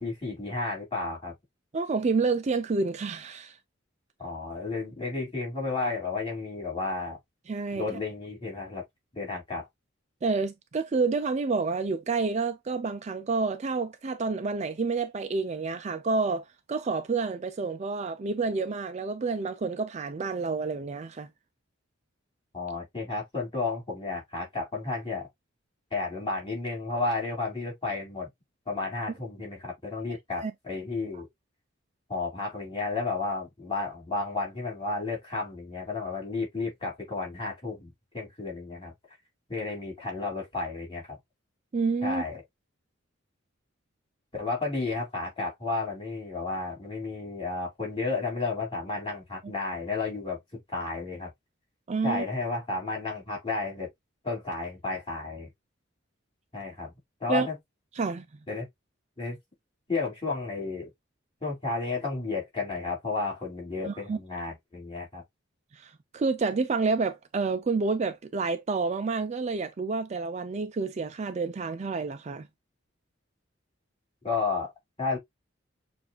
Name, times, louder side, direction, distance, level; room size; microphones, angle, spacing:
voice 1, 0.0-1.3 4.2-7.2 7.7-8.8 9.1-9.7 22.5-25.3 25.9-28.3 28.7-31.3 32.1-38.9 39.5-41.2 42.0-42.4 44.3-50.4 50.7-51.3 52.0-53.9 54.2-55.5 56.5-56.9 57.2-57.6 58.5-58.7 59.2-59.4 59.9-60.9 61.4-65.2 74.2-74.7 75.0-75.2, left 3 dB, 25° left, 2.6 m, -32 dB
voice 2, 1.7-3.6 7.5-7.9 10.2-21.3 30.4-30.5 41.7-42.2 51.9-52.2 57.3-57.5 57.9-58.3 63.8-64.2 65.7-72.5, right 4 dB, 35° right, 0.4 m, -29 dB
6.8 x 2.5 x 2.3 m
head